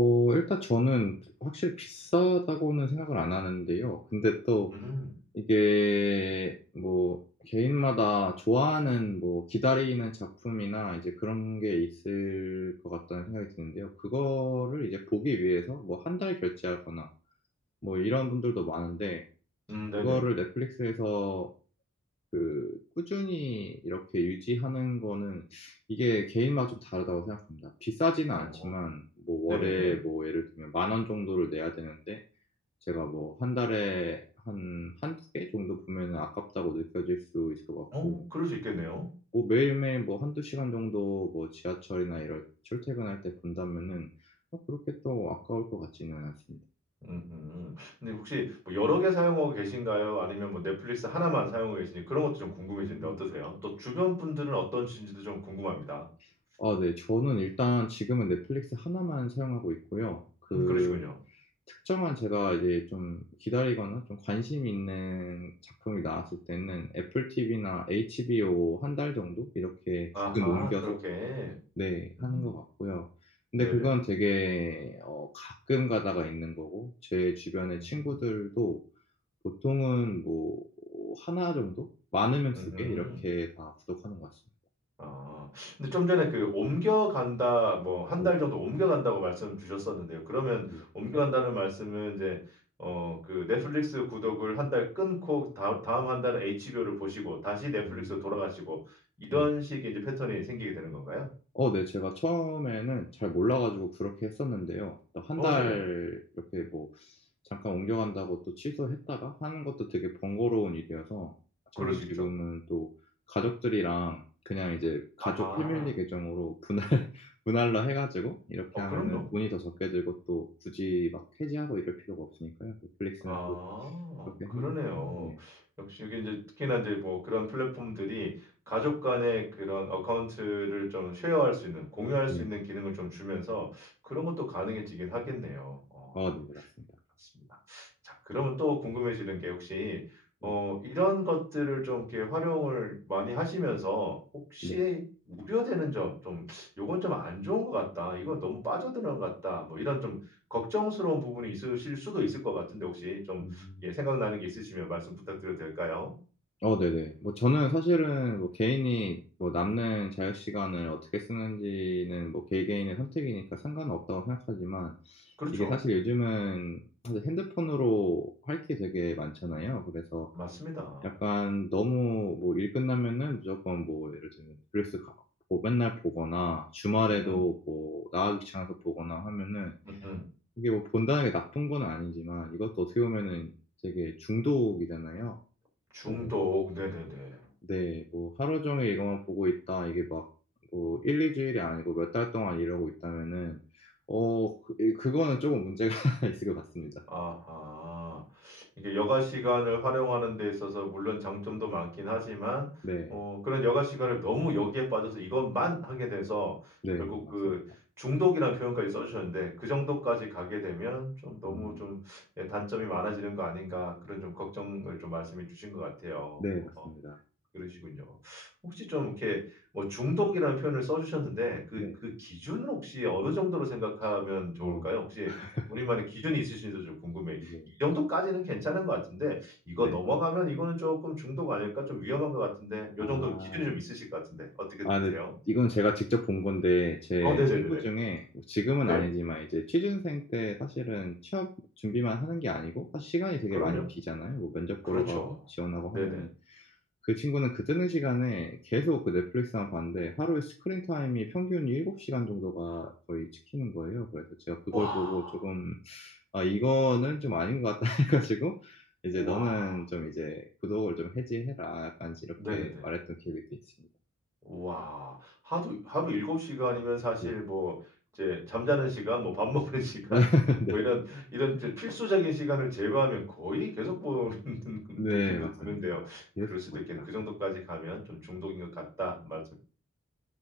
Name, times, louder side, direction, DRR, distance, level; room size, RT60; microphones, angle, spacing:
voice 1, 0.0-4.7 5.3-17.1 17.8-19.3 20.0-21.5 22.3-32.2 32.9-38.2 39.3-44.1 44.5-46.6 52.8-53.2 56.6-61.0 61.7-71.0 71.8-73.1 73.5-78.8 79.4-81.9 82.1-84.3 88.2-88.3 90.7-90.8 97.9-98.1 99.3-99.4 101.5-107.2 107.5-111.3 111.8-112.9 113.3-122.7 123.0-123.9 124.3-125.4 132.3-132.5 136.1-136.9 140.4-140.5 144.6-144.8 153.4-153.7 156.6-170.3 171.0-175.1 175.5-180.1 180.6-183.5 183.8-185.4 186.1-186.3 187.7-190.3 190.7-196.9 202.8-203.2 206.8-207.3 211.4-211.9 216.4-217.2 221.8-221.9 224.6-224.9 225.3-225.7 227.4-227.7 229.8-229.9 233.0-233.7 234.8-235.2 235.5-243.8 244.1-245.2 245.6-246.7 247.0-253.3 253.5-263.6 267.2-267.3 270.1-270.8 275.0-276.1 276.4-277.2, left 1 dB, 30° left, 5 dB, 0.7 m, -31 dB
voice 2, 19.7-20.2 28.3-28.7 29.5-30.0 37.9-39.1 47.0-56.1 60.5-61.1 70.1-71.6 72.2-72.5 73.6-73.9 77.8-78.2 82.6-83.2 85.0-92.4 92.8-98.8 99.2-101.3 105.4-105.7 111.8-112.3 115.2-115.9 118.7-119.3 123.3-125.6 125.9-128.3 128.7-136.2 137.2-137.3 137.7-140.0 140.4-144.2 144.5-150.1 150.5-156.1 165.4-165.8 170.3-171.1 177.1-177.4 180.0-180.2 185.9-187.4 197.1-202.7 203.1-206.7 207.0-207.6 208.0-216.4 216.8-216.9 217.5-218.5 218.7-219.4 219.7-225.3 225.7-227.5 227.8-235.3 237.2-237.8 238.8-239.0 243.5-243.9 244.8-245.3 245.9-246.2 254.7-255.3 259.1-259.7 262.4-262.8 264.4-267.8 268.2-270.2 270.7-279.5, left 1 dB, 15° right, -2 dB, 4.4 m, -32 dB
8.0 x 4.8 x 7.1 m, 0.35 s
head